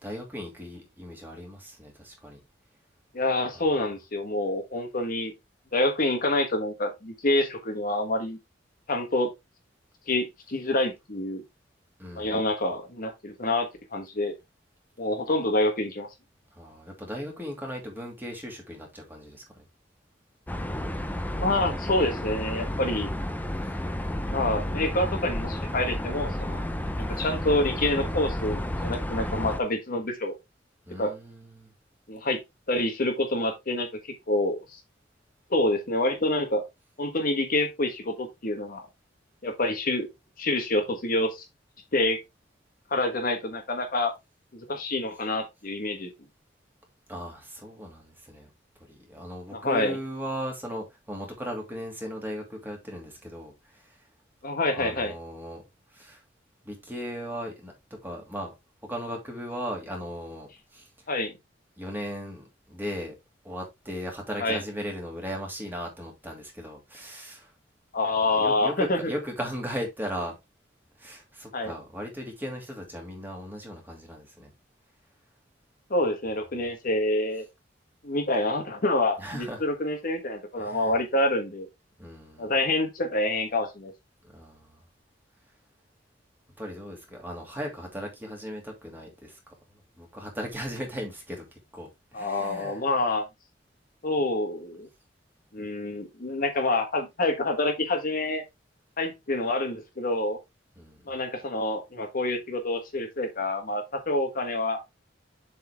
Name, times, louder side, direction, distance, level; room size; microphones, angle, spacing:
voice 1, 0.0-2.4 12.0-12.4 16.6-19.6 27.1-27.2 30.9-31.7 47.1-48.5 48.9-53.8 54.7-55.6 55.9-56.2 56.6-57.7 58.0-58.5 58.9-60.9 61.8-63.1 63.4-67.5 68.2-70.3 71.0-74.5 79.2-79.6 80.6-80.9 82.0-82.5 84.3-84.8 86.6-89.4 90.0-91.4 91.7-92.8 100.8-101.0, equal, 10° right, 2.4 m, -37 dB
voice 2, 3.1-5.3 5.7-8.4 8.9-9.3 10.1-11.4 12.1-14.3 15.0-16.1 21.3-23.1 24.3-26.6 27.0-30.4 31.0-31.1 32.1-32.4 32.7-34.8 35.5-36.6 37.0-38.8 39.4-40.1 40.4-41.4 41.9-42.2 42.9-44.1 44.5-46.1 49.5-50.0 54.4-55.1 61.1-61.3 64.4-64.6 67.9-69.0 71.5-71.7 75.9-77.5 78.0-81.7 82.4-83.9 92.1-93.2 94.0-94.9 95.5-98.4 99.0-100.4 101.1-104.8, left 2 dB, 50° left, 1.3 m, -27 dB
sound 1, 20.5-29.6, left 1 dB, 10° left, 0.6 m, -31 dB
7.4 x 4.2 x 3.4 m
head